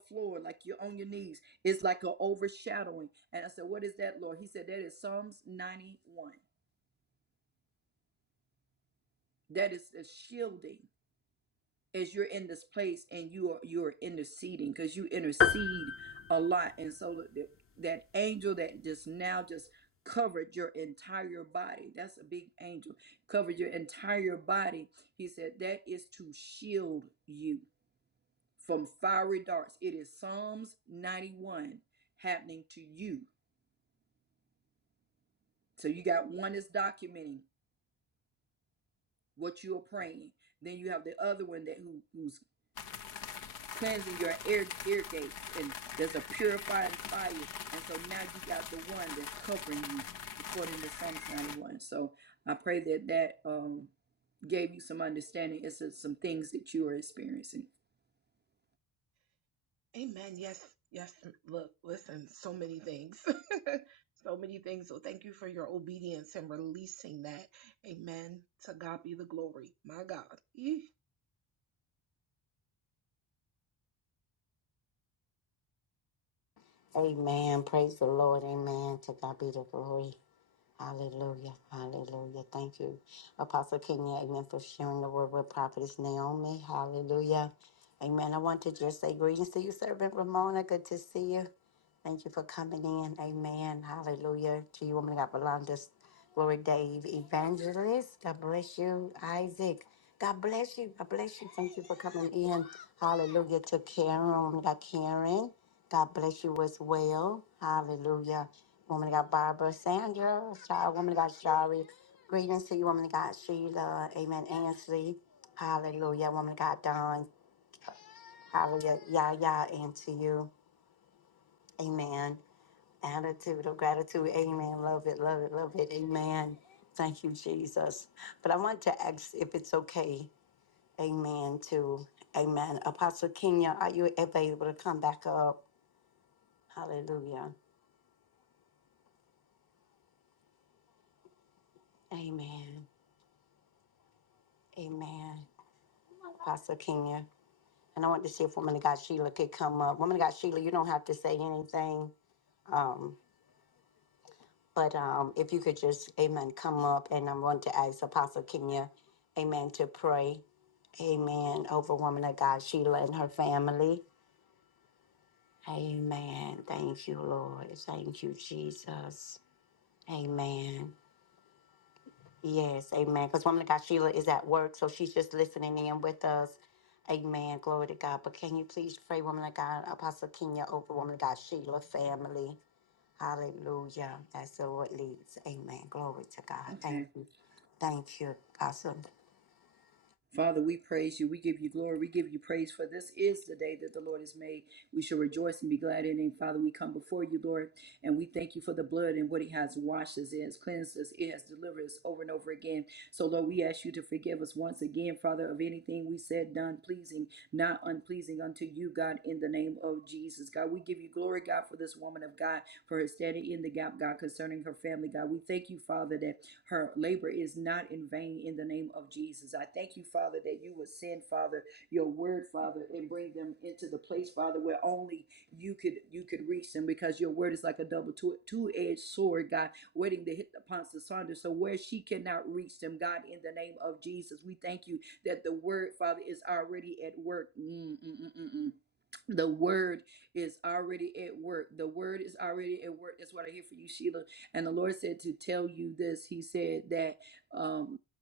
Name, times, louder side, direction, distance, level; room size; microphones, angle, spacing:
voice 1, 0.0-6.4 9.5-10.8 11.9-17.5 17.8-19.7 20.1-27.6 28.7-31.8 32.2-33.3 35.8-37.4 39.4-40.3 40.6-42.4 43.7-50.1 50.5-53.9 54.4-57.7 186.7-187.1 190.3-238.7 239.1-248.0, right 5 dB, 25° right, 0.4 m, -36 dB
sound 1, 15.4-17.2, left 7 dB, 30° left, 0.6 m, -32 dB
sound 2, 42.8-51.6, left 7 dB, 90° left, 0.9 m, -43 dB
voice 2, 59.9-60.7 60.9-63.8 64.2-70.2 70.6-70.8, right 13 dB, 65° right, 0.6 m, -41 dB
voice 3, 76.9-80.1 80.8-87.5 88.0-91.5 92.0-95.9 96.4-99.8 100.2-105.5 105.9-108.5 108.9-111.9 112.3-115.1 115.6-117.3 117.8-120.5 121.8-122.4 123.0-126.6 127.0-130.3 131.0-132.1 132.3-135.5 136.7-137.5 142.1-142.9 144.8-145.4 146.1-147.3 148.0-152.1 152.7-153.1 154.8-158.9 159.4-160.4 160.9-164.0 165.6-169.4 170.1-170.9 172.4-176.5 177.1-182.6 183.2-185.2 185.4-187.2 187.8-189.1, left 8 dB, 45° left, 1.0 m, -33 dB
6.4 x 5.1 x 6.1 m
supercardioid pair, 55°, 49 cm